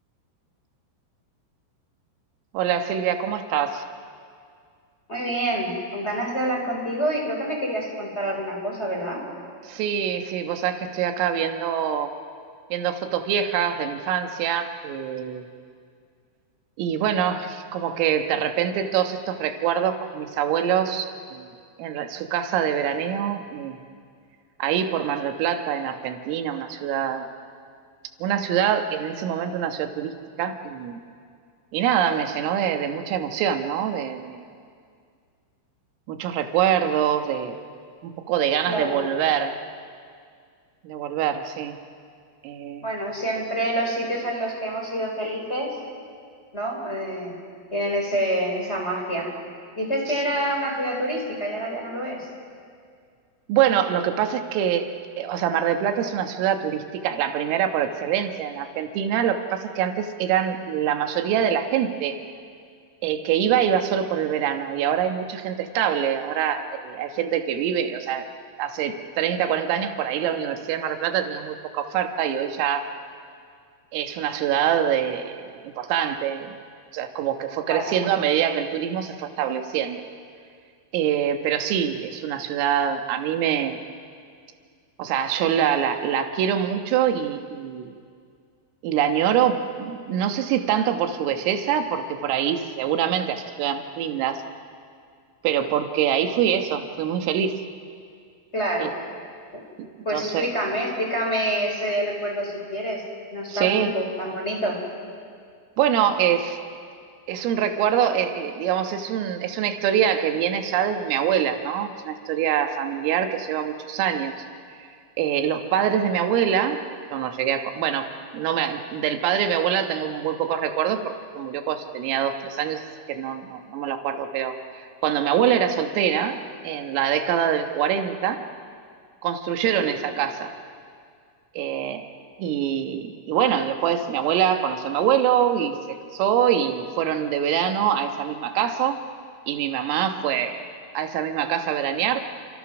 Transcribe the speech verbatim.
Hola Silvia, ¿cómo estás? Muy bien, con ganas de hablar contigo y creo que me querías contar alguna cosa, ¿verdad? Sí, sí, vos sabés que estoy acá viendo, viendo fotos viejas de mi infancia eh, y bueno, como que de repente todos estos recuerdos con mis abuelos eh, en la- su casa de veraneo, eh, ahí por Mar del Plata, en Argentina, una ciudad, una ciudad, en ese momento una ciudad turística y, y nada, me llenó de, de mucha emoción, ¿no? De, de muchos recuerdos, de un poco de ganas de Claro. volver, de volver, sí. Eh, Bueno, siempre los sitios en los que hemos sido felices, ¿no? Eh, tienen ese, esa magia. Dices que era una ciudad turística y ahora ya no lo es. bueno, lo que pasa es que, eh, o sea, Mar del Plata es una ciudad turística, la primera por excelencia en Argentina. Lo que pasa es que antes eran la mayoría de la gente eh, que iba, iba solo por el verano y ahora hay mucha gente estable. Ahora eh, hay gente que vive, o sea, hace treinta, cuarenta años por ahí la Universidad de Mar del Plata tenía muy poca oferta y hoy ya es una ciudad eh, importante. O sea, es como que fue Claro. creciendo a medida que el turismo se fue estableciendo. Eh, pero sí, es una ciudad, a mí me, o sea, yo la, la, la quiero mucho y, y, y la añoro, no sé si tanto por su belleza, porque por ahí seguramente hay ciudades más lindas, pero porque ahí fui eso, fui muy feliz. Claro. Y, Pues entonces, explícame, explícame ese recuerdo si quieres, nostálgico, sí, tan bonito. bueno, es, es un recuerdo, eh, eh, digamos, es un, es una historia que viene ya desde mi abuela, ¿no? Es una historia familiar que lleva muchos años. Eh, los padres de mi abuela, yo no llegué a, co- bueno, no me, del padre de mi abuela tengo muy pocos recuerdos porque se murió cuando yo tenía dos, tres años, así que no, no, no me lo acuerdo, pero cuando mi abuela era soltera, en la década del cuarenta construyeron esa casa. Eh, y, y bueno, después mi abuela conoció a mi abuelo y se casó y fueron de verano a esa misma casa y mi mamá fue a esa misma casa a veranear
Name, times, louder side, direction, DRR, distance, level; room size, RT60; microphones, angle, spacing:
voice 1, 2.5-3.8 9.7-12.1 12.7-15.5 16.8-21.5 21.8-23.8 24.6-27.3 28.2-30.1 30.4-31.0 31.7-34.4 36.1-37.6 38.0-39.6 40.8-41.8 42.4-42.9 53.5-54.9 55.2-62.2 63.0-68.3 68.6-72.9 73.9-76.6 76.9-80.0 80.9-83.8 85.0-87.9 88.8-94.4 95.4-97.6 98.8-98.9 99.8-100.5 103.5-103.9 105.8-106.6 107.3-114.5 115.2-116.8 117.1-128.4 129.2-130.5 131.6-132.1 132.4-139.0 139.5-140.6 141.0-142.2, right 9 dB, 90° right, 6 dB, 3.9 m, -24 dB
voice 2, 5.1-9.2 38.7-39.0 42.8-45.7 46.5-47.3 47.7-49.3 49.8-52.3 77.7-77.9 98.5-98.9 99.5-99.6 100.0-103.0 103.3-104.8 129.6-129.9, right 1 dB, 15° left, 0 dB, 3.5 m, -27 dB
29.5 x 26.5 x 6.2 m, 2.2 s
omnidirectional pair, 5.7 m